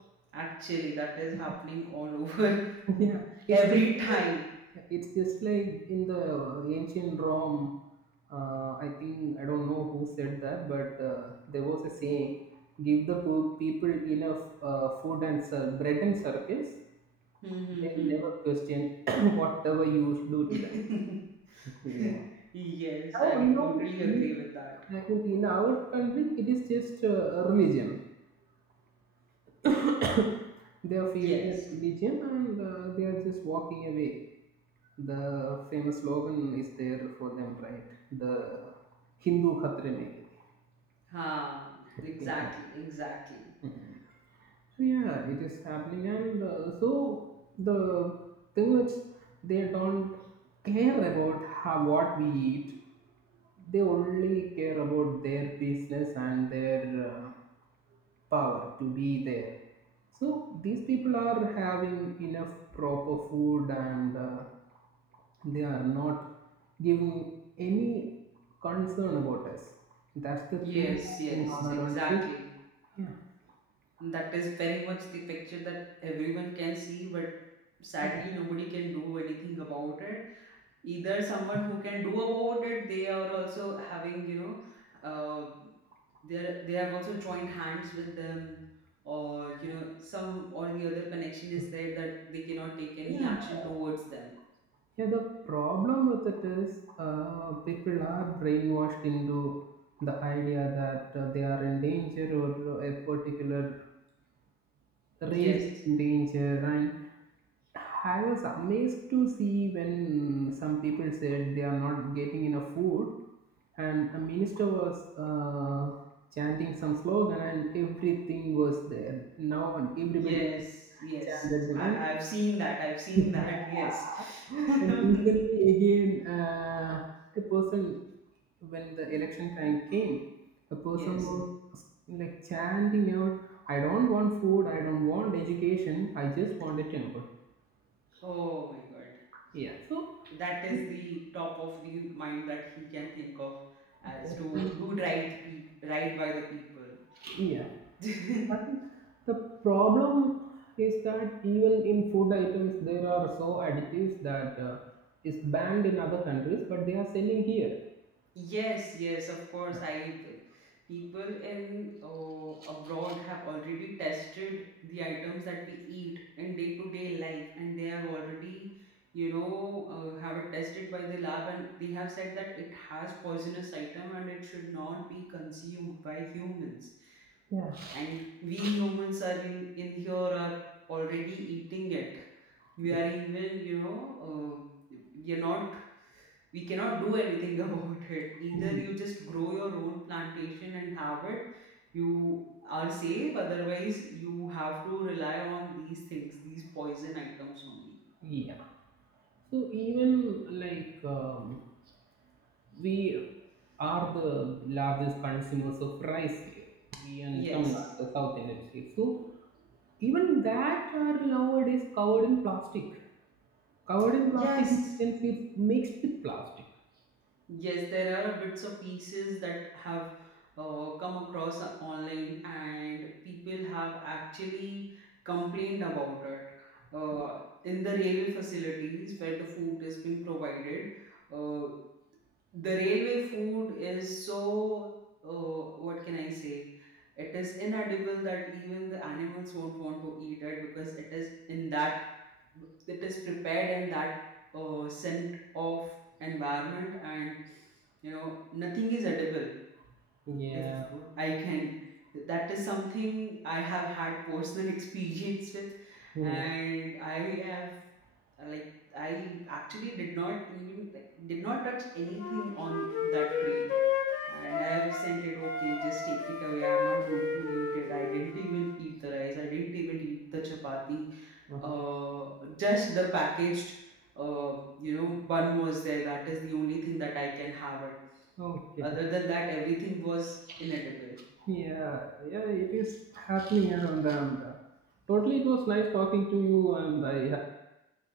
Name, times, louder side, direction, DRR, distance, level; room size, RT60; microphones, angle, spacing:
voice 1, 0.3-3.1 3.5-4.4 17.4-18.2 20.4-21.2 21.5-22.1 22.5-24.7 31.2-31.4 41.1-43.5 70.6-72.4 74.0-75.8 76.0-77.3 77.8-80.6 80.8-85.7 86.2-88.6 89.0-94.3 105.3-105.6 120.1-120.6 121.0-121.5 121.7-125.2 130.9-131.3 138.2-139.1 140.3-143.6 144.0-147.3 148.0-148.5 158.3-168.7 169.1-176.8 177.1-177.2 177.9-180.5 180.9-182.3 182.8-184.6 184.9-185.8 186.1-186.3 186.5-198.0 207.3-207.6 214.3-214.7 217.5-220.1 220.6-231.7 232.5-234.9 235.2-236.9 237.2-241.9 242.5-244.1 244.5-245.3 245.5-245.9 246.2-247.6 248.0-249.5 250.5-251.7 252.1-257.7 258.4-258.6 258.9-260.9 261.2-263.7 264.3-273.6 274.2-277.9 278.8-281.2, right 3 dB, 75° right, -2 dB, 0.9 m, -35 dB
voice 2, 3.0-3.8 4.1-4.2 4.9-7.7 8.3-12.3 12.8-16.6 17.8-20.8 21.8-22.1 23.1-24.3 24.9-28.0 29.6-30.4 30.8-34.2 35.0-37.8 38.1-38.7 39.2-40.3 41.9-42.5 43.6-44.0 44.8-47.2 47.6-48.1 48.6-49.0 49.4-50.2 50.6-52.8 53.6-57.3 58.3-59.5 60.2-62.5 62.7-64.4 65.4-66.2 66.8-67.3 67.6-68.0 68.6-69.6 70.2-72.2 73.0-73.2 78.0-78.2 89.5-89.6 93.0-93.7 95.0-99.5 100.0-103.7 105.2-105.6 105.9-106.9 107.7-113.1 113.7-116.0 116.4-120.5 121.3-122.0 123.1-127.1 127.3-128.0 128.6-130.2 130.7-131.4 131.7-131.8 132.1-137.2 139.3-140.1 140.7-140.8 144.2-144.7 147.2-147.7 148.5-148.8 149.3-154.8 155.2-157.8 159.7-159.8 162.6-162.7 177.5-178.0 178.6-178.7 182.8-183.0 188.5-188.8 198.2-198.5 199.5-201.6 202.7-203.2 203.8-206.7 207.0-209.2 210.0-213.0 213.9-216.4 227.1-227.2 250.3-250.9 256.1-256.4 271.5-271.7 278.4-278.9 280.6-280.8 281.5-284.6 285.1-287.4, right 6 dB, 50° right, 2 dB, 0.4 m, -30 dB
Wind instrument woodwind instrument, 262.2-265.1 265.4-268.8, left 6 dB, 90° left, 0.5 m, -32 dB
3.9 x 2.3 x 2.5 m, 0.91 s
cardioid pair, 90°, 20 cm